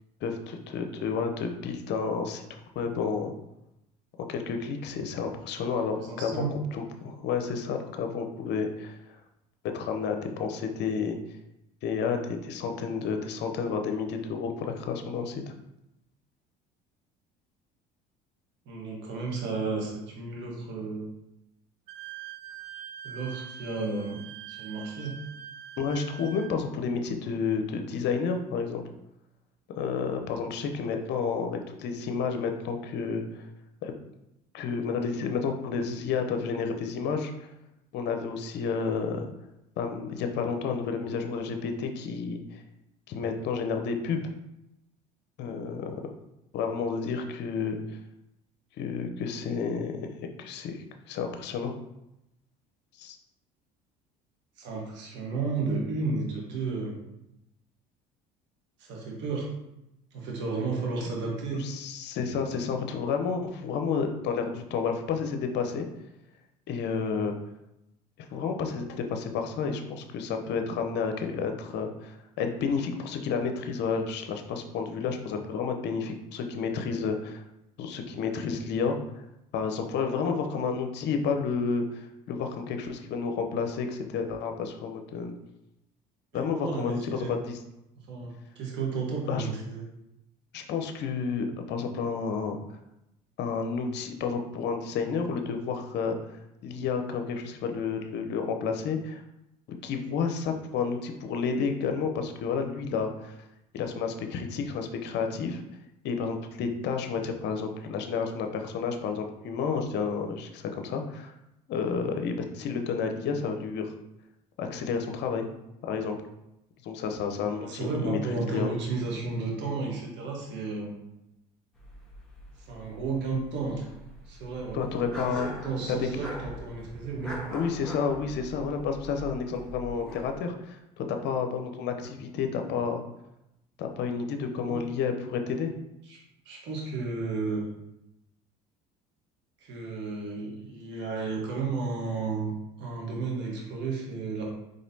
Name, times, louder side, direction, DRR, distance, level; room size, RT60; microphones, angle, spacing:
voice 1, 0.2-2.4 2.8-3.3 4.3-6.4 6.7-9.0 9.7-11.2 11.8-15.5 25.8-28.8 29.7-33.5 33.8-33.9 34.5-37.5 37.9-39.3 39.8-42.4 43.1-44.2 45.4-45.9 46.5-48.0 48.8-49.9 50.4-51.8 53.0-53.2 61.5-65.9 66.7-67.3 68.3-77.4 77.8-79.0 79.5-85.3 86.3-87.6 89.3-89.5 90.5-92.6 93.4-99.2 99.8-103.3 103.7-105.6 106.0-111.3 111.7-113.9 114.6-115.5 115.8-116.2 116.8-118.2 118.5-118.7 124.7-125.5 125.9-126.1 127.5-133.0 133.8-135.7, left 5 dB, 60° left, 5 dB, 0.6 m, -30 dB
voice 2, 6.0-6.5 18.7-21.1 23.0-24.2 24.5-25.1 54.6-56.9 58.8-59.5 60.1-61.6 86.5-87.3 88.1-89.8 117.5-120.9 122.7-123.8 124.3-124.8 125.3-127.4 134.6-134.8 136.1-136.2 136.4-137.7 139.6-142.5 142.8-144.5, right 4 dB, 65° right, -2 dB, 1.2 m, -32 dB
Wind instrument woodwind instrument, 21.9-26.5, right 9 dB, 80° right, 0.4 m, -43 dB
sound 1, 121.8-130.4, left 1 dB, 5° left, 1.1 m, -43 dB
4.1 x 3.2 x 2.7 m, 0.88 s
hypercardioid pair, 75°, 20 cm